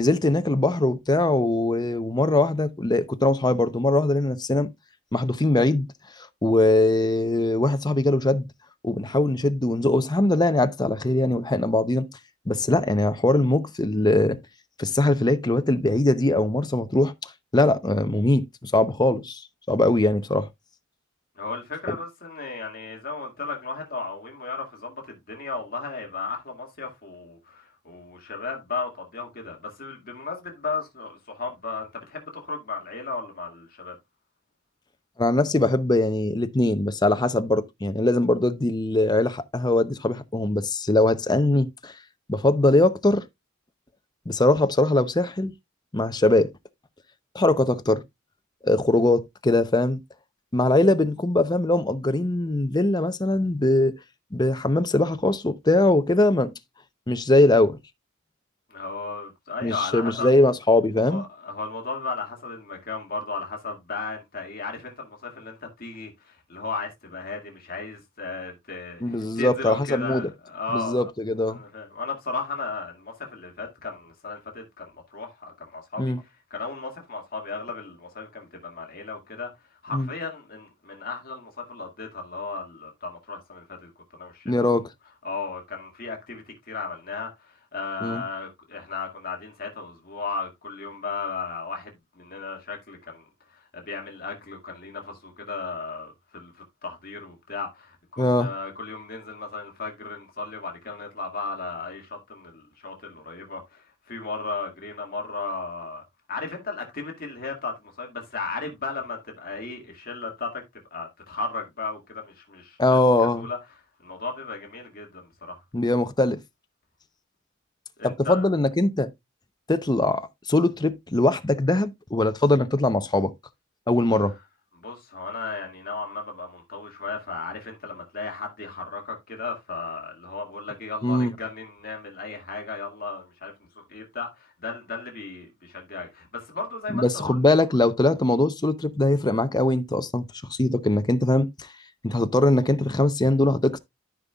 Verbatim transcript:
نزلت هناك البحر وبتاع و- ومره واحده لا- كنت انا واصحابي برضو، مره واحده لقينا نفسنا محذوفين بعيد، وواحد صاحبي جاله شد وبنحاول نشد ونزقه، بس الحمد لله يعني عدت على خير يعني ولحقنا بعضينا. بس لا يعني حوار الموج في ال- في الساحل في اللي هي الكيلوات البعيده دي او مرسى مطروح، لا لا مميت، صعب خالص، صعب قوي يعني بصراحه. هو الفكرة بس ان يعني زي ما قلت لك، الواحد لو عويم ويعرف يظبط الدنيا والله هيبقى احلى مصيف و... وشباب بقى وتقضيها وكده. بس بمناسبة بقى ص- صحاب بقى، انت بتحب تخرج مع العيلة ولا مع الشباب؟ انا عن نفسي بحب يعني الاثنين، بس على حسب برضه، يعني لازم برضه ادي العيله حقها وادي صحابي حقهم. بس لو هتسالني بفضل ايه اكتر، بصراحه بصراحه لو ساحل مع الشباب، حركات اكتر، آه، خروجات كده فاهم. مع العيله بنكون بقى فاهم اللي هو مأجرين فيلا مثلا ب... بحمام سباحه خاص وبتاع وكده، ما... مش زي الاول، هو ايوه مش على مش حسب. زي مع اصحابي هو فاهم. هو الموضوع بيبقى على حسب المكان برضو، على حسب بقى انت ايه، عارف انت المصايف اللي انت بتيجي اللي هو عايز تبقى هادي، مش عايز آه، ت... بالظبط، تنزل على حسب وكده. مودك اه. بالظبط كده. انا فاهم. انا بصراحه انا المصيف اللي فات كان السنه اللي فاتت كان مطروح، كان مع اصحابي. مم. كان اول مصيف مع اصحابي، اغلب المصايف كانت بتبقى مع العيله وكده. مم. حرفيا من من احلى المصايف اللي قضيتها اللي هو ال- بتاع مطروح السنه اللي فاتت، كنت انا يا والشله و... راجل. اه كان في اكتيفيتي كتير عملناها. مم. آه احنا كنا قاعدين ساعتها اسبوع، كل يوم بقى واحد مننا شكل كان بيعمل اكل، وكان ليه نفسه وكده في ال- في التحضير وبتاع. اه. كنا كل يوم ننزل مثلا الفجر نصلي، وبعد كده نطلع بقى على اي شط من الشواطئ القريبه. في مره جرينا مره، عارف انت الاكتيفيتي اللي هي بتاعت المصايف، بس عارف بقى لما تبقى ايه الشله بتاعتك تبقى تتحرك بقى وكده، مش مش ناس اه كسوله. الموضوع بيبقى جميل جدا بصراحه. بيبقى مختلف. طب انت تفضل انك انت تطلع سولو تريب لوحدك دهب، ولا تفضل انك تطلع مع اصحابك اول مره؟ بص، هو انا يعني نوعا ما ببقى منطوي شويه، فعارف انت لما تلاقي حد يحركك كده، فاللي هو بقول لك ايه، يلا امم. نتجنن نعمل اي حاجه، يلا مش عارف نسوق ايه بتاع. ده ده اللي بي بيشجعك، بس برضو زي ما انت بس خد قلت. بالك لو طلعت موضوع السولو تريب ده هيفرق معاك قوي انت اصلا في شخصيتك، انك انت فاهم انت هتضطر انك انت في الخمس ايام دول هتكسر.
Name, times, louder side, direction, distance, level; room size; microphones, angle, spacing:
voice 1, 0.0-4.7 5.1-5.9 6.4-8.5 8.8-12.1 12.5-14.4 14.8-19.4 19.7-20.5 35.2-41.9 42.3-43.2 44.3-45.5 45.9-46.5 47.3-48.0 48.6-50.0 50.5-53.9 54.3-56.5 57.1-57.8 59.6-61.2 69.0-70.3 70.7-71.6 76.0-76.2 79.9-80.1 84.5-84.9 88.0-88.2 98.2-98.5 112.8-113.5 115.7-116.4 118.0-119.1 119.7-123.3 123.9-124.3 131.0-131.3 136.9-140.2 140.5-141.7 142.0-143.8, left 2 dB, 20° left, 0.7 m, -21 dB
voice 2, 21.4-33.9 58.7-60.3 61.0-71.1 71.5-79.5 79.8-83.9 84.2-84.7 85.2-93.2 93.5-106.0 106.3-110.6 110.9-113.0 113.4-113.6 114.0-115.6 118.0-118.5 124.1-124.2 124.8-137.4, left 4 dB, 45° left, 2.1 m, -35 dB
14.0 x 5.3 x 2.3 m
head